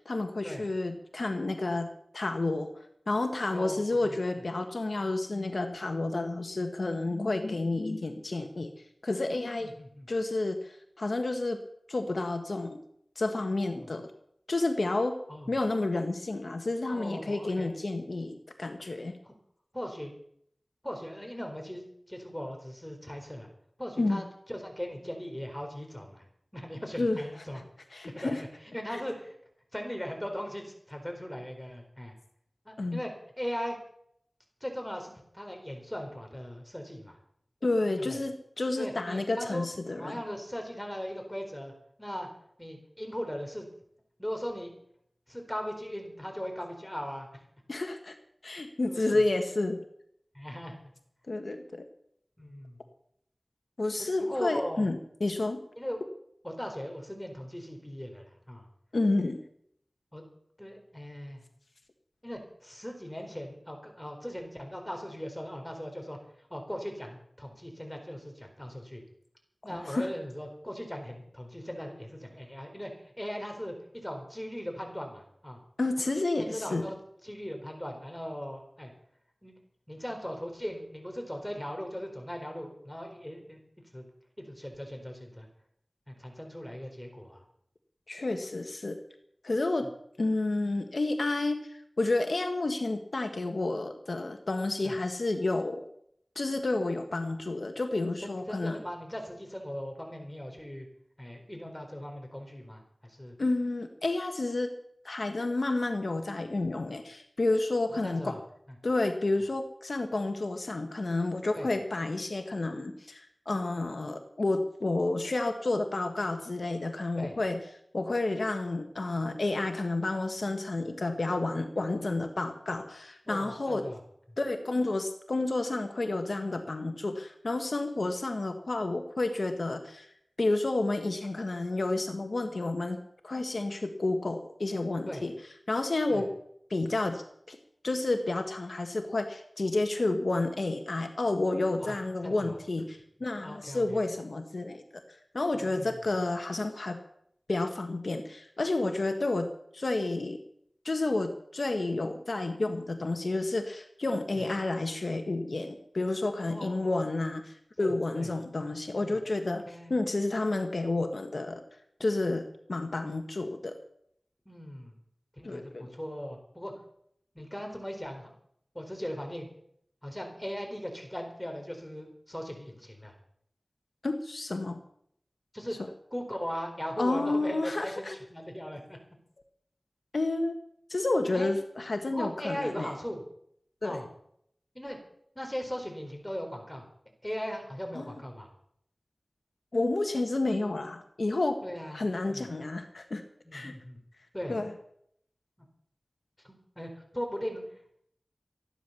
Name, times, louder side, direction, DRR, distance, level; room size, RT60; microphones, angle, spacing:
voice 1, 0.0-1.9 2.1-2.7 3.1-8.7 9.0-9.7 10.1-11.6 11.9-12.8 13.2-14.1 14.5-15.2 15.5-19.2 24.0-24.2 27.0-27.2 27.9-28.4 28.9-29.0 32.8-33.0 37.6-40.2 47.7-48.1 48.4-49.8 51.3-51.8 53.8-55.6 58.9-59.4 69.6-70.1 75.8-76.9 88.1-89.0 89.4-89.9 90.2-95.8 96.3-98.8 103.4-104.7 105.0-108.4 108.8-117.6 117.9-123.8 124.4-130.1 130.4-133.0 133.2-135.3 135.7-136.3 136.7-137.6 137.8-144.8 145.3-147.0 147.5-149.5 149.7-150.4 150.8-159.6 159.9-161.6 162.0-163.7 165.4-165.9 174.0-174.8 177.0-178.2 180.1-180.6 180.9-182.9 183.8-184.0 187.9-188.2 189.7-191.6 191.9-193.2 193.5-193.7 194.5-194.7, left 2 dB, 80° left, 6 dB, 1.6 m, -30 dB
voice 2, 3.5-4.1 9.6-10.1 15.3-15.5 16.8-17.7 19.2-19.3 19.7-20.1 20.8-23.5 23.8-26.2 26.5-27.6 28.1-28.5 28.7-29.4 29.7-32.1 32.7-33.8 34.6-37.2 38.1-38.2 38.8-41.7 42.0-42.3 42.6-43.7 44.2-44.7 45.3-47.3 48.9-49.2 50.3-50.8 52.4-52.8 54.2-54.9 55.8-56.0 56.4-58.7 60.1-60.2 60.6-61.4 62.2-66.2 66.5-69.0 69.6-75.6 76.4-77.0 77.2-78.9 79.4-79.5 79.9-83.6 83.9-84.1 84.4-85.5 86.1-87.4 94.8-95.0 98.2-100.9 101.2-103.3 107.9-108.4 111.5-111.7 117.2-117.3 123.3-124.0 135.1-135.2 136.1-136.2 141.8-141.9 142.2-142.5 143.4-144.0 145.5-145.9 156.5-156.9 157.8-158.3 159.1-159.2 159.7-159.9 164.5-164.9 165.4-166.7 167.3-168.3 168.7-169.5 170.0-173.1 175.5-175.8 176.1-179.0 181.3-181.5 182.1-183.2 183.8-184.1 184.7-185.0 185.4-186.8 187.2-188.5 191.6-192.5 193.4-194.0 194.3-194.6 196.4-197.7, equal, 10° left, 3 dB, 4.4 m, -39 dB
14.0 x 11.5 x 7.1 m, 0.69 s
wide cardioid pair, 55°, 0 cm